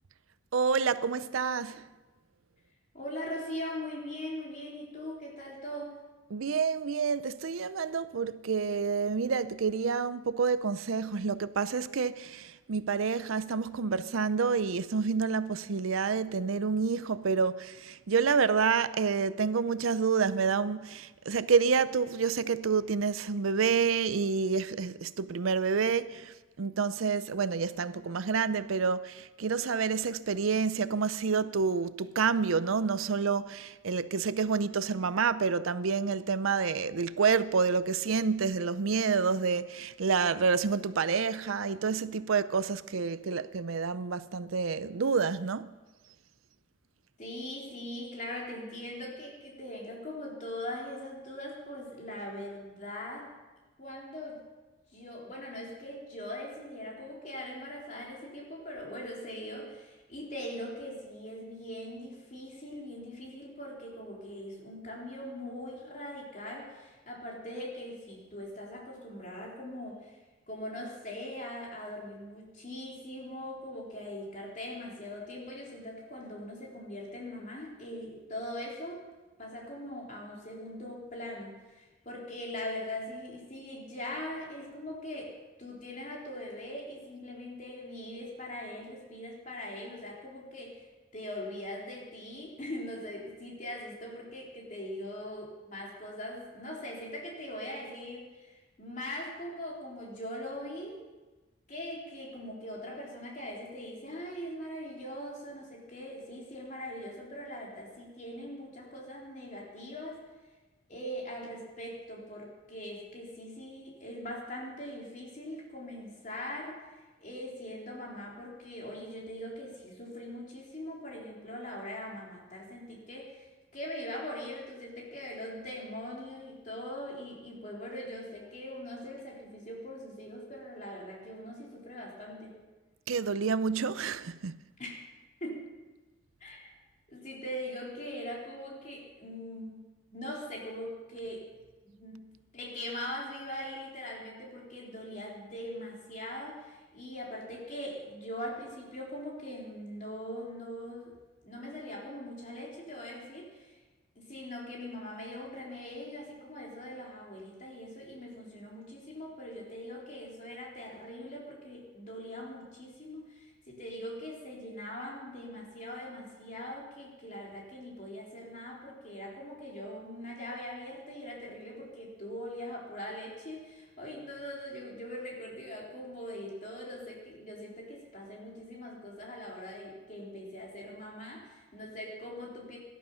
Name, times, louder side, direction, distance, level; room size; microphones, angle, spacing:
voice 1, 0.5-1.8 6.3-45.7 133.1-134.6, right 5 dB, 90° right, 0.6 m, -28 dB
voice 2, 2.9-6.0 47.2-53.3 53.8-54.4 54.9-70.2 70.5-79.1 79.4-90.9 91.1-101.1 101.7-110.2 110.9-132.6 134.8-134.9 135.4-135.7 136.4-136.7 137.1-139.8 140.1-141.5 141.8-153.8 154.2-182.8, left 1 dB, 40° left, 4.0 m, -41 dB
18.0 x 12.0 x 5.7 m
head